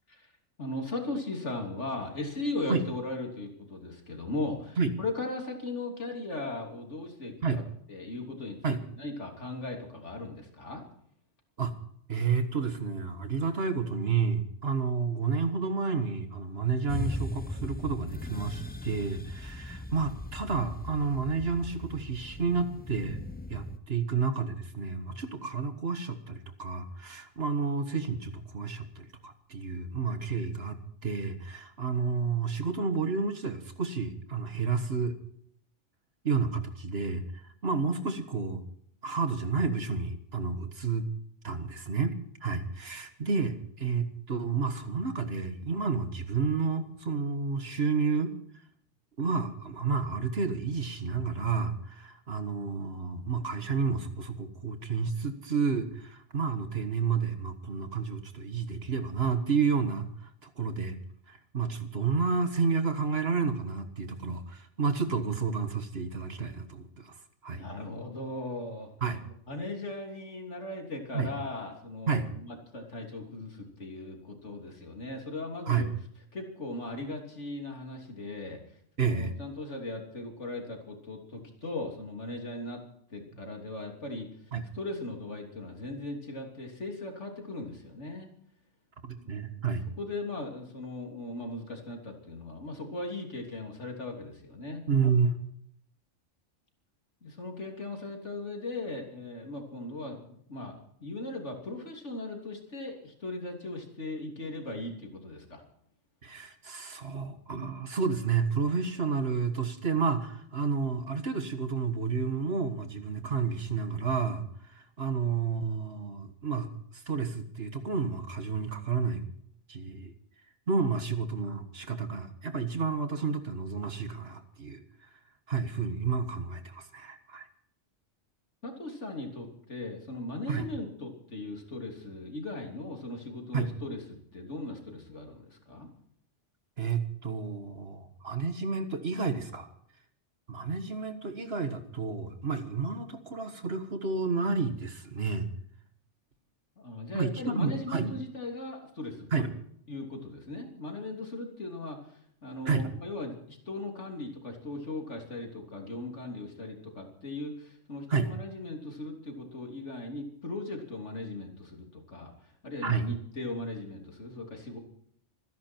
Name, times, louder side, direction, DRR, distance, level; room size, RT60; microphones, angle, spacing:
voice 1, 0.6-7.4 7.9-10.8 67.5-68.9 69.5-75.9 76.3-78.6 79.0-82.8 83.1-84.3 84.7-88.3 89.2-89.6 90.0-94.8 97.2-105.6 128.6-135.9 146.8-149.3 149.9-164.8, left 2 dB, 75° left, 2 dB, 3.6 m, -38 dB
voice 2, 12.1-23.2 23.5-35.1 36.2-38.6 39.0-41.1 41.4-42.2 42.4-48.3 49.2-61.0 61.3-67.2 67.4-67.6 69.0-69.2 71.1-71.3 72.1-72.3 75.7-75.9 79.0-79.3 84.5-84.6 89.0-89.8 94.9-95.4 106.2-119.3 119.7-120.1 120.7-124.8 125.5-127.5 130.5-130.7 133.5-133.7 136.8-139.7 140.5-145.5 147.1-148.1 149.3-149.5 152.7-152.9 158.1-158.3 162.8-163.0, right 5 dB, 55° right, 8 dB, 1.7 m, -30 dB
sound 1, 16.9-23.8, left 1 dB, 10° left, 0.5 m, -39 dB
26.0 x 10.5 x 4.5 m, 0.66 s
omnidirectional pair, 1.2 m